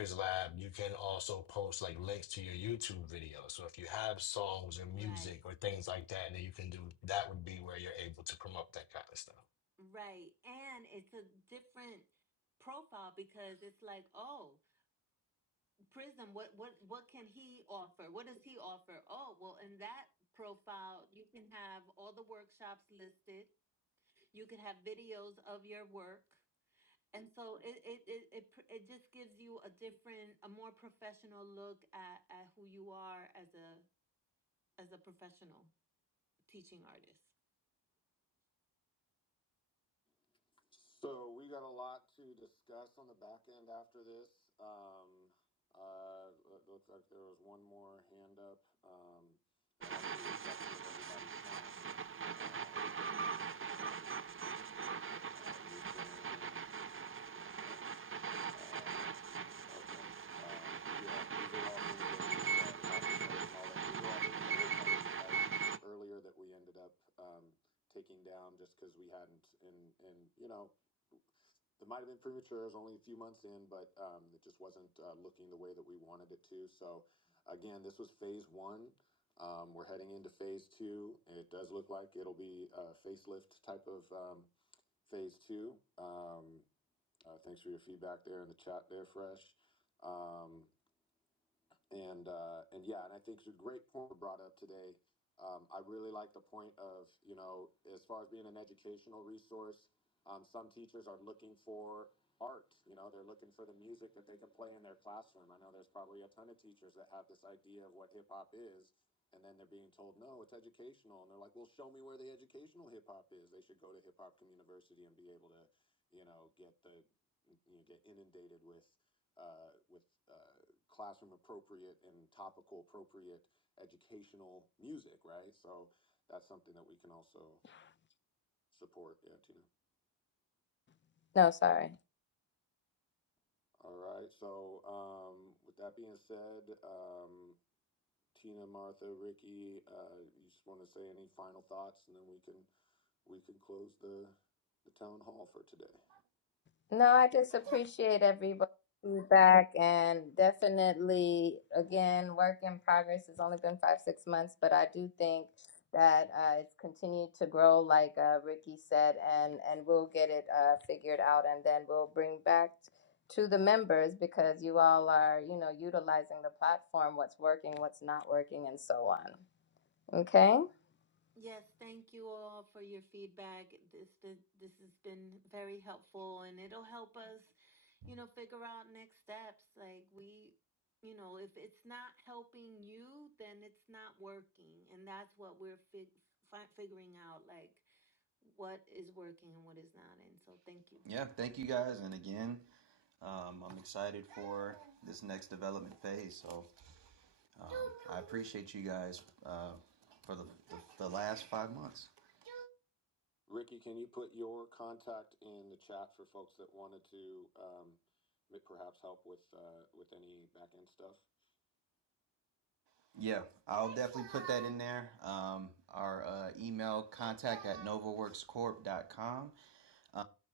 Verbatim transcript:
Lab, you can also post like links to your YouTube videos. So if you have songs or Right. music or things like that, then you can do that would be where you're able to promote that kind of stuff. Right. And it's a different profile because it's like, oh, Prism, what what what can he offer? What does he offer? Oh, well, in that profile, you can have all the workshops listed. You can have videos of your work. And so it it it it, pr- it just gives you a different, a more professional look at, at who you are as a as a professional teaching artist. So we got a lot to discuss on the back end after this. Um, uh, it looks like there was one more hand up. Um, and I'm going to be respectful of everybody's time. Uh, you can, uh, okay. Um, yeah, these are all things that we uh, contemplated and all that. These are all things that were coming out earlier that we ended up um, taking down just because we hadn't, and, and you know, it might have been premature. It was only a few months in, but um, it just wasn't uh, looking the way that we wanted it to. So, again, this was phase one. Um, we're heading into phase two. It does look like it'll be a facelift type of um, phase two. Um, uh, thanks for your feedback there in the chat there, Fresh. Um, and uh, and yeah, and I think it's a great point brought up today. Um, I really like the point of, you know, as far as being an educational resource. Um, some teachers are looking for art, you know, they're looking for the music that they can play in their classroom. I know there's probably a ton of teachers that have this idea of what hip hop is, and then they're being told, no, it's educational. And they're like, well, show me where the educational hip hop is. They should go to Hip Hop Community and be able to, you know, get the, you know, get inundated with, uh, with uh, classroom appropriate and topical appropriate educational music, right? So that's something that we can also support. Yeah, Tina. No, sorry. All right. So, um, with that being said, um, Tina, Martha, Ricky, uh, you just want to say any final thoughts, and then we can we can close the the town hall for today. No, I just appreciate everybody's feedback, and definitely, again, work in progress. It's only been five, six months, but I do think that uh, it's continued to grow, like uh, Ricky said, and, and we'll get it uh, figured out, and then we'll bring back t- to the members, because you all are, you know, utilizing the platform, what's working, what's not working, and so on. Okay? Yes, thank you all for your feedback. This been, this has been very helpful, and it'll help us, you know, figure out next steps. Like we, you know, if it's not helping you, then it's not working, and that's what we're fig- fi- figuring out. Like what is working and what is not. And so, thank you. Yeah, thank you guys. And again, um, I'm excited for this next development phase. So um, I appreciate you guys uh, for the, the, the last five months. Ricky, can you put your contact in the chat for folks that wanted to um, perhaps help with uh, with any back end stuff? Yeah, I'll definitely put that in there. Um, our uh, email contact at novaworks corp dot com. Uh,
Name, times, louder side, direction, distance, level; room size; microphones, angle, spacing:
voice 1, 0.0-9.3, left 12 dB, 70° left, 0.7 m, -42 dB
voice 2, 4.9-5.4 9.8-12.1 12.6-14.6 15.9-20.1 20.3-23.5 24.2-26.4 26.7-33.9 34.8-35.7 36.5-37.2 171.4-180.5 181.0-186.1 186.4-191.0, right 2 dB, 5° right, 1.7 m, -53 dB
voice 3, 40.7-45.4 45.7-49.4 49.8-51.8 52.4-53.0 53.4-54.1 55.3-56.7 57.0-57.8 58.5-59.1 59.7-67.6 67.9-70.7 71.1-71.5 71.8-78.9 79.4-84.5 85.1-86.7 87.2-90.7 91.7-95.0 95.4-99.9 100.2-102.1 102.4-108.9 109.3-115.7 116.1-117.1 117.5-118.9 119.4-120.0 120.3-123.4 123.8-127.6 128.7-129.7 133.8-137.6 138.3-143.0 143.3-144.4 145.0-146.1 203.5-208.0 208.5-211.2, left 1 dB, 10° left, 2.1 m, -53 dB
sound 1, 49.8-65.8, right 6 dB, 30° right, 0.7 m, -41 dB
voice 4, 131.3-132.0 146.9-148.7 149.0-155.5 155.9-162.7 163.3-169.3 170.1-170.7, left 7 dB, 25° left, 0.4 m, -30 dB
voice 5, 191.0-192.8 193.2-197.3 197.5-202.1 202.4-202.7 213.1-220.2, right 8 dB, 70° right, 1.2 m, -41 dB
17.0 x 6.2 x 2.9 m
cardioid pair, 90°, 44 cm